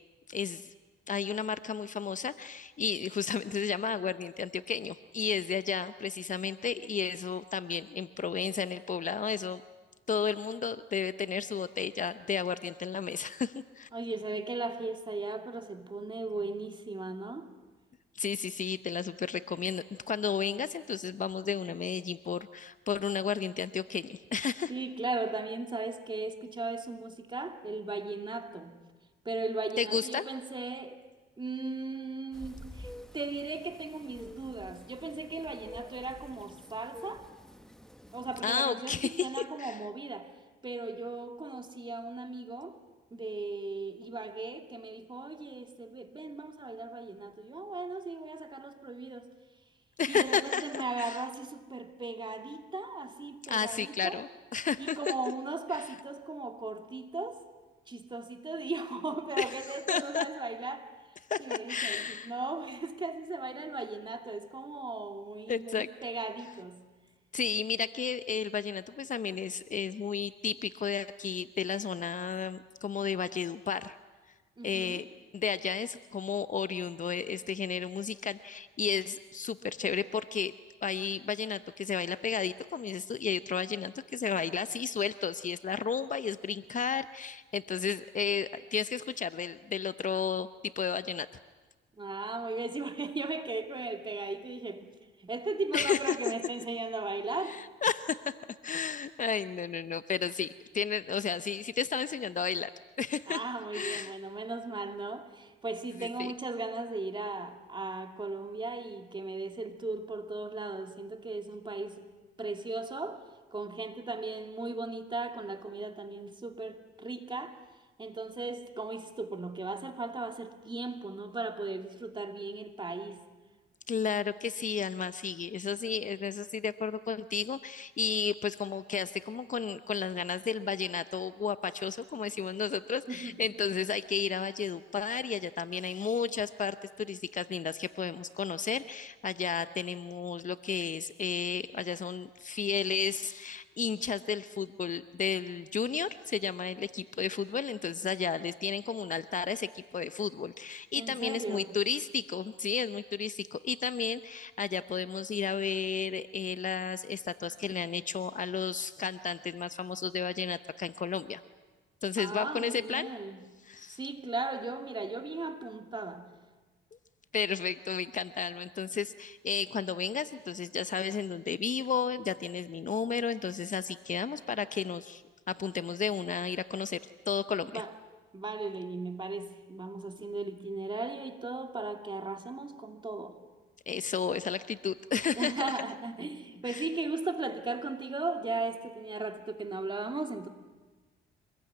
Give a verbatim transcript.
es, hay una marca muy famosa y justamente se llama aguardiente antioqueño y es de allá precisamente y eso también en Provenza, en el Poblado, eso todo el mundo debe tener su botella de aguardiente en la mesa. Oye, se ve que la fiesta ya, pero se pone buenísima, ¿no? Sí, sí, sí, te la súper recomiendo. Cuando vengas, entonces vamos de una a Medellín por, por un aguardiente antioqueño. Sí, claro, también sabes que he escuchado de su música, el vallenato. Pero el ¿Te vallenato yo gusta? pensé, mm, te diré que tengo mis dudas. Yo pensé que el vallenato era como salsa, o sea, porque la Ah, ok. canción suena como movida, pero yo conocí a un amigo de Ibagué que me dijo, oye, este, ve- ven, vamos a bailar vallenato. Y yo, "Ah, bueno, sí, voy a sacar los prohibidos. Y de repente me agarró así súper pegadita, así Ah, sí, claro. pegadita, y como unos pasitos como cortitos, chistositos, y yo, pero ¿qué es esto? ¿No sabes bailar? Y me dice, no, es que así se baila el vallenato, es como muy, muy Exacto. pegaditos. Sí, mira que el vallenato pues también es, es muy típico de aquí, de la zona como de Valledupar. Ujú. Eh, de allá es como oriundo e- este género musical y es súper chévere porque hay vallenato que se baila pegadito, como dices tú, y hay otro vallenato que se baila así suelto, si es la rumba y es brincar. Entonces, eh, tienes que escuchar del, del otro tipo de vallenato. Ah, muy bien, sí, porque yo me quedé con el pegadito y dije, este tipo no creo que me esté enseñando a bailar. Ay, no, no, no, pero sí, tiene, o sea, sí, sí te estaba enseñando a bailar. Ah, muy bien, bueno, menos mal, ¿no? Pues sí, Sí, tengo sí. muchas ganas de ir a, a Colombia y que me des el tour por todos lados. Siento que es un país precioso, con gente también muy bonita, con la comida también súper rica. Entonces, como dices tú, por lo que va a hacer falta va a ser tiempo, ¿no? Para poder disfrutar bien el país. Claro que sí, Alma, sí, eso sí, en eso estoy de acuerdo contigo. Y pues como quedaste como con, con las ganas del vallenato guapachoso, como decimos nosotros, entonces hay que ir a Valledupar y allá también hay muchas partes turísticas lindas que podemos conocer. Allá tenemos lo que es, eh, allá son fieles hinchas del fútbol del Junior, se llama el equipo de fútbol, entonces allá les tienen como un altar a ese equipo de fútbol. Y ¿En también es serio? muy turístico, sí, es muy turístico. Y también allá podemos ir a ver eh, las estatuas que le han hecho a los cantantes más famosos de vallenato acá en Colombia. Entonces, ¿va Ah, con ese muy plan? bien. Sí, claro, yo, mira, yo bien apuntada. Perfecto, me encanta, Alma. Entonces, eh, cuando vengas, entonces ya sabes en dónde vivo, ya tienes mi número, entonces así quedamos para que nos apuntemos de una a ir a conocer todo Colombia. Va, vale, Lenny, me parece. Vamos haciendo el itinerario y todo para que arrasemos con todo. Eso, esa es la actitud. Pues sí, qué gusto platicar contigo. Ya este tenía ratito que no hablábamos, entonces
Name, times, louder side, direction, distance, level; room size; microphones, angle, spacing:
voice 1, 0.3-0.7 1.1-9.6 10.1-13.9 18.1-24.7 29.8-30.2 38.4-39.8 50.0-51.2 53.5-55.1 59.4-59.6 59.9-60.3 61.3-62.3 65.5-65.9 67.3-74.0 74.6-75.0 75.3-80.5 80.8-91.3 95.7-96.2 97.5-98.3 98.6-100.5 100.7-102.7 103.0-103.4 103.7-104.1 106.0-106.3 123.9-161.4 162.0-163.1 163.7-164.0 167.3-175.2 175.5-177.0 177.3-177.8 183.9-185.7 186.7-186.8, left 6 dB, 40° left, 0.8 m, -33 dB
voice 2, 13.9-17.5 24.7-28.8 29.2-31.0 31.4-37.3 38.1-40.3 40.6-42.8 43.1-49.3 50.1-54.2 54.8-57.4 57.9-60.9 61.4-66.9 74.6-75.0 92.0-97.6 103.3-112.1 112.4-113.3 113.5-117.6 118.0-123.2 133.1-133.4 150.9-151.8 162.2-163.4 163.9-166.3 177.6-177.9 178.3-183.4 185.4-190.5, right 3 dB, 25° right, 2.7 m, -37 dB
sound 1, 32.3-38.6, equal, 5° left, 1.2 m, -49 dB
25.5 x 21.0 x 9.5 m
cardioid pair, 90°, 20 cm